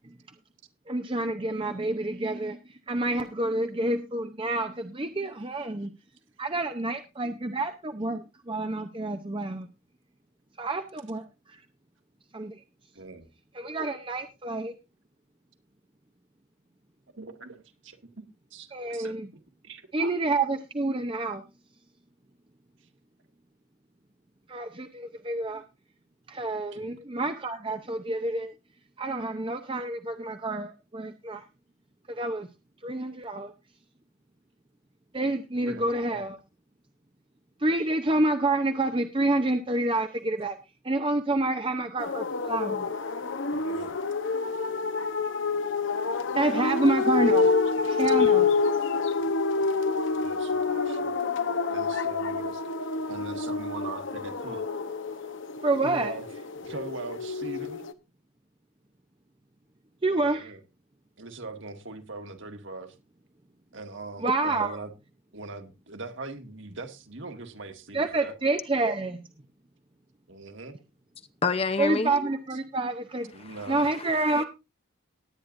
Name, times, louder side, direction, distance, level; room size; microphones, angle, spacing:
voice 1, 0.9-5.9 6.4-9.7 10.6-11.6 12.3-12.6 13.5-14.7 18.7-19.3 19.9-21.4 24.5-25.6 26.3-28.5 29.0-31.5 32.1-32.5 32.8-33.5 35.1-36.4 37.6-40.6 40.8-42.9 46.3-47.6 47.8-48.5 55.6-56.1 60.0-60.5 64.2-64.8 67.9-69.3 71.8-73.3 73.7-74.4, right 2 dB, 25° right, 0.7 m, -28 dB
voice 2, 13.0-13.3 17.2-18.0 18.5-20.1 26.7-26.9 35.6-36.2 43.6-44.0 50.2-51.1 51.7-52.6 53.1-54.6 55.8-56.3 56.6-57.8 60.1-60.6 61.2-63.0 63.7-64.9 65.3-68.3 70.3-70.8 73.3-73.8, right 3 dB, 60° right, 1.8 m, -41 dB
sound 1, 42.0-57.9, left 4 dB, 60° left, 0.9 m, -28 dB
voice 3, 71.4-72.1 73.4-73.8 74.1-74.4, left 4 dB, 30° left, 0.7 m, -29 dB
19.0 x 9.5 x 2.6 m
head